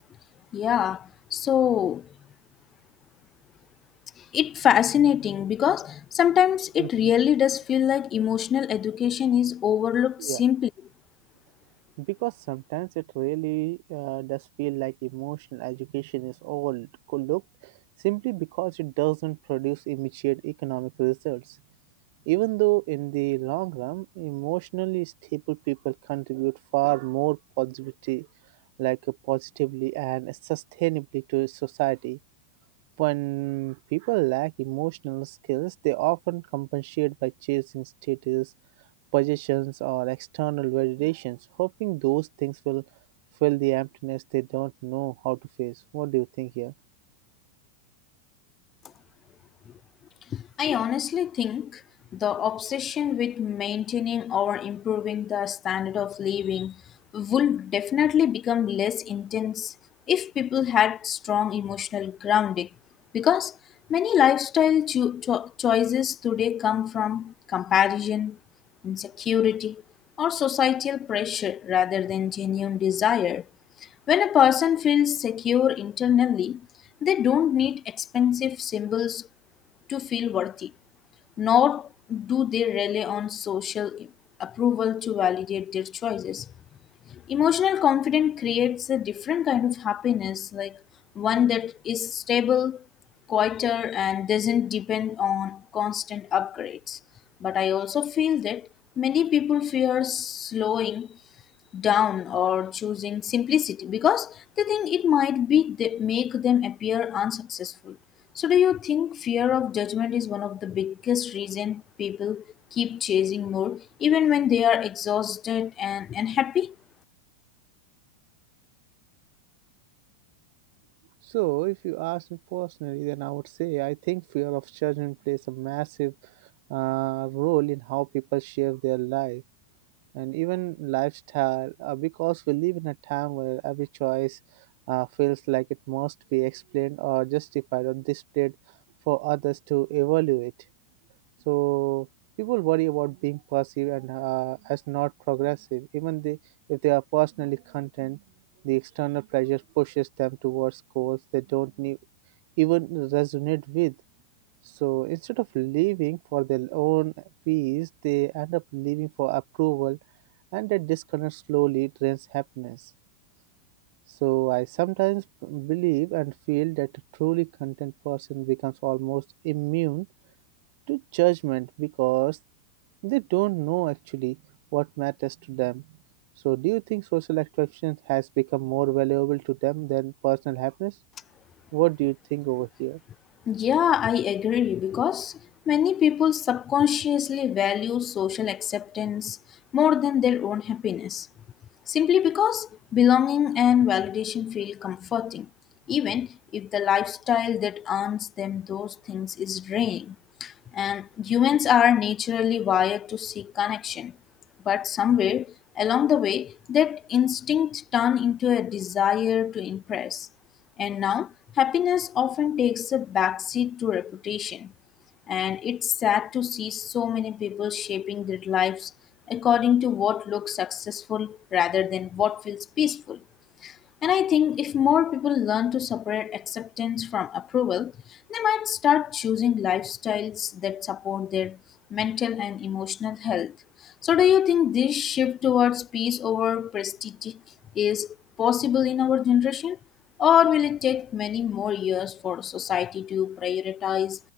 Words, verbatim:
Yeah, so it fascinating because sometimes it really does feel like emotional education is overlooked Yeah, simply. because sometimes it really uh, does feel like emotional education is overlooked simply because it doesn't produce immediate economic results. Even though in the long run, emotionally stable people contribute far more positivity, like uh, positively and sustainably to society. When people lack emotional skills, they often compensate by chasing status, possessions, or external validations, hoping those things will fill the emptiness they don't know how to face. What do you think here? I honestly think the obsession with maintaining or improving the standard of living will definitely become less intense if people had strong emotional grounding because many lifestyle cho- cho- choices today come from comparison, insecurity, or societal pressure rather than genuine desire. When a person feels secure internally, they don't need expensive symbols to feel worthy, nor do they rely on social approval to validate their choices. Emotional confidence creates a different kind of happiness, like one that is stable, quieter, and doesn't depend on constant upgrades. But I also feel that many people fear slowing down or choosing simplicity because they think it might be th- make them appear unsuccessful. So do you think fear of judgment is one of the biggest reason people keep chasing more even when they are exhausted and unhappy? So, if you ask me personally, then I would say I think fear of judgment plays a massive uh, role in how people shape their life and even lifestyle uh, because we live in a time where every choice uh, feels like it must be explained or justified or displayed for others to evaluate. So people worry about being perceived and uh, as not progressive, even they, if they are personally content. The external pressure pushes them towards goals they don't need, even resonate with. So instead of living for their own peace, they end up living for approval, and that disconnect slowly drains happiness. So I sometimes believe and feel that a truly content person becomes almost immune to judgment because they don't know actually what matters to them. So do you think social attraction has become more valuable to them than personal happiness? What do you think over here? Yeah, I agree because many people subconsciously value social acceptance more than their own happiness. Simply because belonging and validation feel comforting, even if the lifestyle that earns them those things is draining. And humans are naturally wired to seek connection, but somewhere along the way, that instinct turned into a desire to impress. And now, happiness often takes a backseat to reputation. And it's sad to see so many people shaping their lives according to what looks successful rather than what feels peaceful. And I think if more people learn to separate acceptance from approval, they might start choosing lifestyles that support their mental and emotional health. So, do you think this shift towards peace over prestige is possible in our generation? Or will it take many more years for society to prioritize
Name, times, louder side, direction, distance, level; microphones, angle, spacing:
voice 1, 0.5-2.1 4.2-10.7 50.3-51.8 52.1-56.8 57.1-59.7 60.1-62.7 63.1-63.6 63.9-68.4 68.8-69.8 70.2-73.4 73.8-76.7 77.0-79.3 79.9-80.7 81.4-84.1 84.4-86.5 87.1-90.8 91.2-92.8 93.3-97.0 97.4-98.7 99.0-101.2 101.7-108.0 108.3-112.4 112.7-116.7 183.5-185.4 185.7-189.4 189.7-191.3 191.9-195.5 195.9-204.1 204.6-210.3 210.8-214.7 215.3-218.9 219.3-223.2 223.6-223.8 224.0-231.6 231.9-233.6 233.8-237.4 237.7-238.1 238.4-239.8 240.2-244.2, left 9 dB, 25° left, 0.8 m, -25 dB
voice 2, 12.0-17.4 18.0-21.4 22.3-28.3 28.8-32.2 33.0-38.5 39.1-42.8 43.4-46.7 121.3-126.1 126.7-129.4 130.1-134.4 134.9-138.5 139.1-140.5 141.5-142.1 142.4-146.4 146.7-148.2 148.6-152.0 152.6-153.9 154.8-157.1 157.5-160.0 160.5-162.8 164.2-166.9 167.2-170.1 170.9-172.4 173.0-174.4 174.7-175.8 176.4-180.9 181.7-183.0, right 24 dB, 50° right, 1.0 m, -27 dB
figure-of-eight pair, 90°, 0 cm